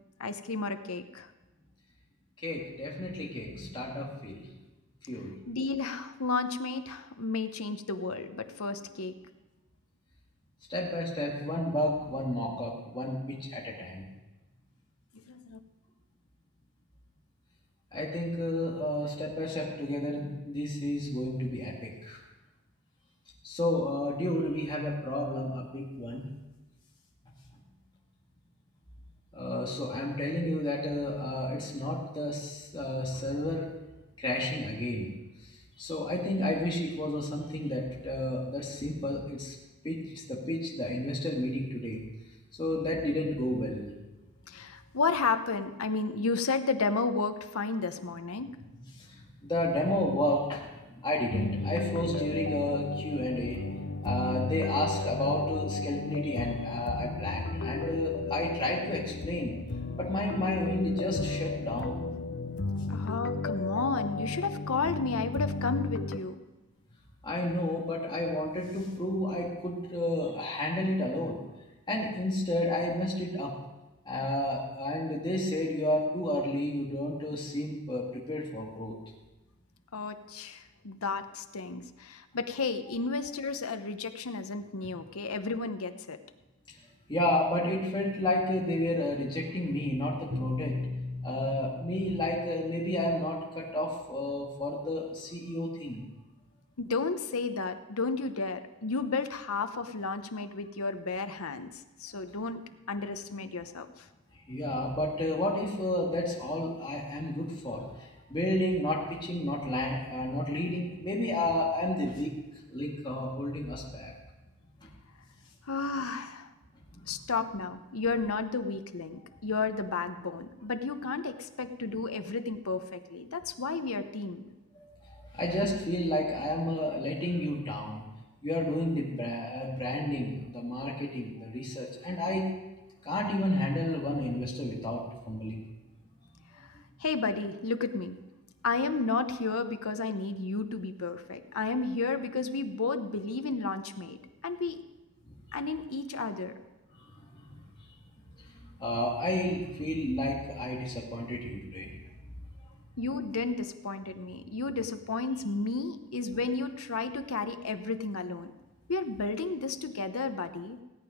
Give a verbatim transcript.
Ice cream or a cake? Cake, definitely cake. Startup fuel. Fuel. Deal. Launchmate may change the world, but first cake. Step by step, one bug, one mock-up, one pitch at a time. I think uh, uh, step by step together, this is going to be epic. So, uh, dude, we have a problem, a big one. Uh, so I'm telling you that uh, uh, it's not the s- uh, server crashing again. So I think I wish it was something that uh, that's simple. It's pitch, it's the pitch, the investor meeting today. So that didn't go well. What happened? I mean, you said the demo worked fine this morning. The demo worked. I didn't. I froze during a Q and A. Uh, they asked about uh, scalability and uh, I planned and uh, I tried to explain, but my my mind just shut down. Oh, come on. You should have called me. I would have come with you. I know, but I wanted to prove I could uh, handle it alone. And instead, I messed it up. Uh, and they said you are too early, you don't uh, seem uh, prepared for growth. Ouch, that stings. But hey, investors' uh, rejection isn't new, okay? Everyone gets it. Yeah, but it felt like uh, they were uh, rejecting me, not the product. Uh, me, like uh, maybe I am not cut off uh, for the C E O thing. Don't say that. Don't you dare. You built half of Launchmate with your bare hands. So don't underestimate yourself. Yeah, but uh, what if uh, that's all I am good for? Building, not pitching, not land, uh, not leading. Maybe uh, I'm the weak link uh, holding us back. Ah, stop now. You're not the weak link. You're the backbone. But you can't expect to do everything perfectly. That's why we are team. I just feel like I am uh, letting you down. You are doing the bra- uh, branding, the marketing, the research, and I can't even handle one investor without fumbling. Hey, buddy, look at me. I am not here because I need you to be perfect. I am here because we both believe in Launchmate and we and in each other. Uh, I feel like I disappointed you today. You didn't disappointed me. You disappoints me is when you try to carry everything alone. We are building this together, buddy.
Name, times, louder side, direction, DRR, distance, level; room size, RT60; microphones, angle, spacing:
voice 1, 0.2-1.3 5.5-9.1 15.3-15.6 44.5-48.5 62.9-66.4 79.9-86.2 96.8-101.7 102.0-102.6 102.9-104.0 115.7-116.5 117.1-124.5 129.1-129.2 136.6-136.7 137.0-138.2 138.6-144.2 144.4-144.8 145.5-146.5 153.0-158.5 158.9-160.8, left 4 dB, 80° left, 9 dB, 0.9 m, -32 dB
voice 2, 2.4-4.5 5.0-5.3 10.7-14.1 17.9-22.2 23.4-26.2 29.3-33.7 34.2-35.1 35.8-39.5 39.8-42.0 42.6-43.9 48.3-48.4 48.9-49.1 49.4-59.6 60.0-62.0 67.2-71.4 71.9-73.5 74.1-78.9 86.7-86.8 87.1-90.8 91.2-96.0 104.5-112.4 112.7-114.1 114.8-114.9 116.9-117.0 124.7-128.1 128.4-132.5 133.0-135.6 146.9-147.6 148.5-151.9 156.3-156.4, left 1 dB, 20° left, -4 dB, 2.0 m, -32 dB
sound 1, 51.3-66.2, left 3 dB, 50° left, 0.8 m, -34 dB
Bowed string instrument, 90.3-93.1, left 2 dB, 75° right, 2.3 m, -37 dB
17.0 x 9.1 x 5.0 m, 1.1 s
head